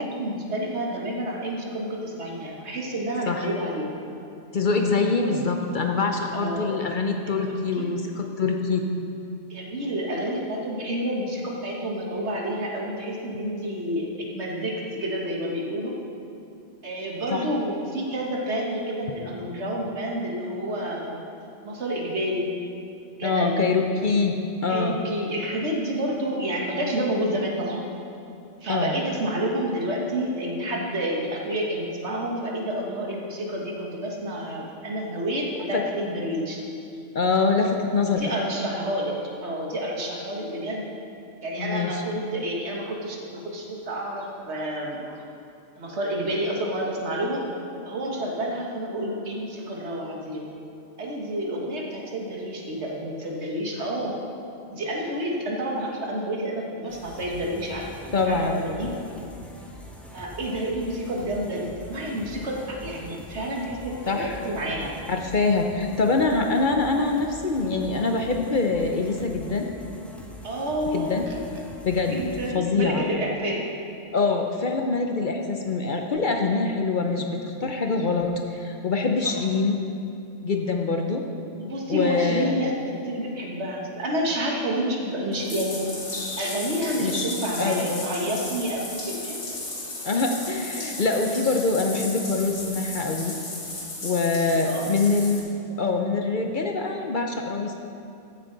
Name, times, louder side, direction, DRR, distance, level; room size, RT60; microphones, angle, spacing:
voice 1, 0.0-3.9 5.2-5.4 6.3-6.8 7.7-7.9 9.5-16.0 16.8-21.2 21.6-22.5 23.2-23.6 24.7-27.8 28.6-36.6 38.0-40.8 41.4-45.2 45.8-47.4 47.8-50.5 51.0-54.2 54.7-58.9 60.1-65.0 70.4-71.4 72.0-73.6 81.6-82.7 83.0-85.8 86.4-89.6 94.6-94.9, right 1 dB, 65° right, -1 dB, 1.7 m, -29 dB
voice 2, 4.5-8.8 17.3-17.4 23.2-24.3 24.6-25.0 28.7-28.9 35.7-35.8 37.1-38.3 41.6-42.0 58.1-58.7 64.1-64.4 65.1-69.7 70.9-71.2 71.8-72.2 72.5-73.0 74.1-79.8 80.4-81.2 81.9-82.5 86.1-86.5 86.9-88.0 90.0-93.3 94.0-95.4 95.8-97.7, left 4 dB, 50° left, 3 dB, 0.7 m, -24 dB
sound 1, 56.9-72.5, equal, ahead, 0.9 m, -43 dB
Bathtub (filling or washing), 85.3-95.4, left 2 dB, 65° left, 2.1 m, -35 dB
14.5 x 8.2 x 3.9 m, 2.6 s
omnidirectional pair, 1.2 m